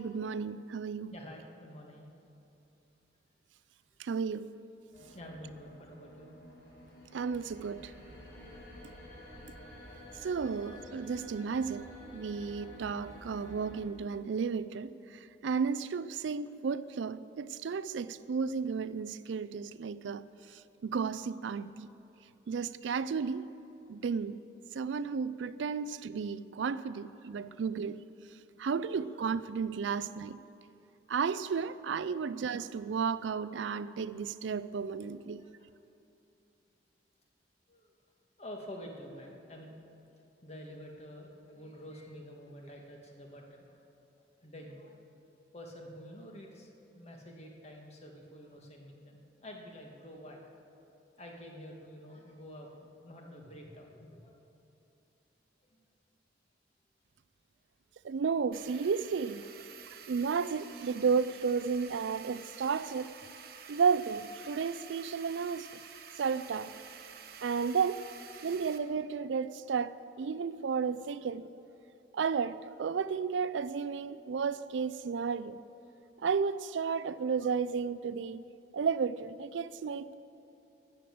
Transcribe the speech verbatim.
Good morning. How are you? Yeah, hi. Good morning. How are you? Yeah, I'm doing good. What about you? I'm also good. So, uh, just imagine we talk or walk into an elevator, and instead of saying fourth floor, it starts exposing our insecurities like a gossip auntie. Just casually, ding, someone who pretends to be confident but Googled, how to look confident last night. I swear I would just walk out and take the stair permanently. Oh, forget the bed. I mean, the elevator would roast me the moment I touch the button. Ding. Person who, you know, reads message eight times uh, before, you know, sending them. I'd be like, bro, what? I came here to, you know, go up, not a breakdown. No, seriously. Imagine the door closing and it starts with Welcome, today's special announcement, Sultan. And then, when the elevator gets stuck, even for a second, alert, overthinker assuming worst case scenario. I would start apologizing to the elevator like it's my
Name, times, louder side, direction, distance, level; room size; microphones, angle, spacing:
voice 1, 0.0-1.1 4.0-4.5 7.1-7.9 10.2-11.9 12.1-14.9 15.4-20.3 20.8-21.9 22.5-23.5 23.9-24.4 24.7-28.0 28.6-30.4 31.1-35.4 58.0-59.4 60.1-63.1 63.7-65.7 66.2-66.7 67.4-68.0 68.4-71.5 72.1-75.6 76.2-78.4 78.7-80.1, right 5 dB, 80° right, 0.4 m, -33 dB
voice 2, 1.1-2.1 5.1-6.4 27.2-27.4 28.5-28.6 32.1-32.3 35.4-35.7 37.7-37.9 38.4-39.8 40.4-43.8 44.4-45.0 45.5-50.4 51.2-54.4 55.7-55.9, equal, 35° left, 1.8 m, -48 dB
sound 1, 4.9-13.8, left 1 dB, 75° left, 3.2 m, -51 dB
sound 2, 58.5-68.8, right 7 dB, 55° right, 0.9 m, -50 dB
13.5 x 9.4 x 7.7 m
head